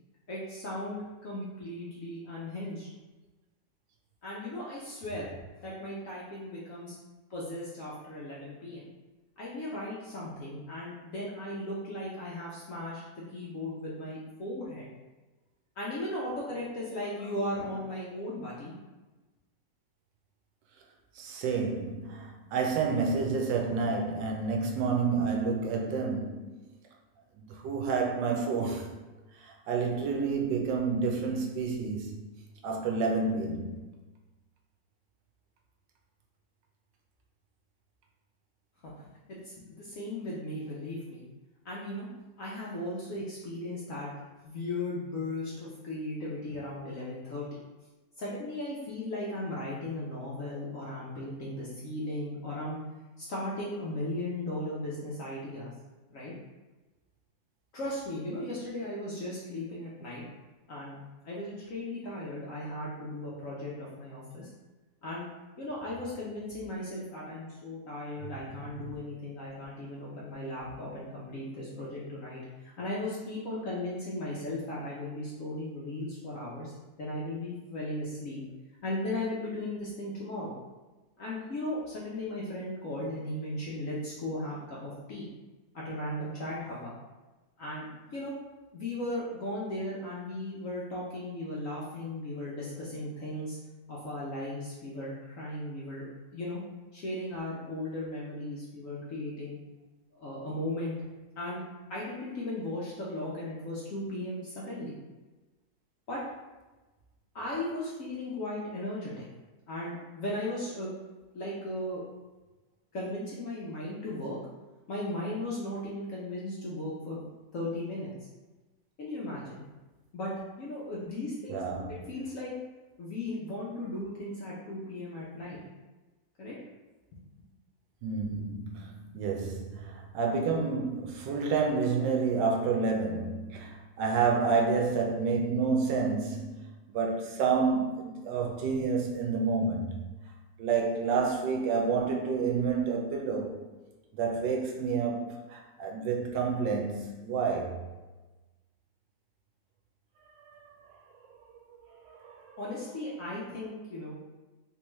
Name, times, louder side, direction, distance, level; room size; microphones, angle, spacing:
voice 1, 0.3-2.9 4.2-5.3 5.6-7.0 7.3-8.9 9.4-13.1 13.3-14.9 15.8-18.7 38.8-41.2 41.6-42.1 42.4-44.1 44.4-47.5 48.2-52.8 53.2-55.7 56.1-56.3 57.7-60.2 60.7-61.0 61.2-64.5 65.0-65.3 65.6-78.4 78.8-80.5 81.2-85.2 85.7-86.9 87.6-88.3 88.7-93.6 93.9-96.0 96.3-96.6 96.9-99.6 100.1-100.9 101.4-101.6 101.9-104.9 106.1-106.2 107.3-109.3 109.7-110.9 111.3-112.0 112.9-114.4 114.9-117.3 117.5-118.3 119.0-119.6 120.1-120.3 120.6-121.6 121.9-122.5 123.0-125.6 126.4-126.6 127.1-127.2 152.6-154.1, left 1 dB, 60° left, 0.8 m, -37 dB
voice 2, 21.1-26.6 27.3-28.9 29.3-32.1 32.6-33.8 68.9-69.0 121.5-122.0 128.0-136.7 136.9-140.0 140.6-143.6 144.1-147.8 150.5-151.0 151.4-152.6, right 4 dB, 75° right, 1.2 m, -29 dB
3.5 x 3.0 x 3.1 m
omnidirectional pair, 2.0 m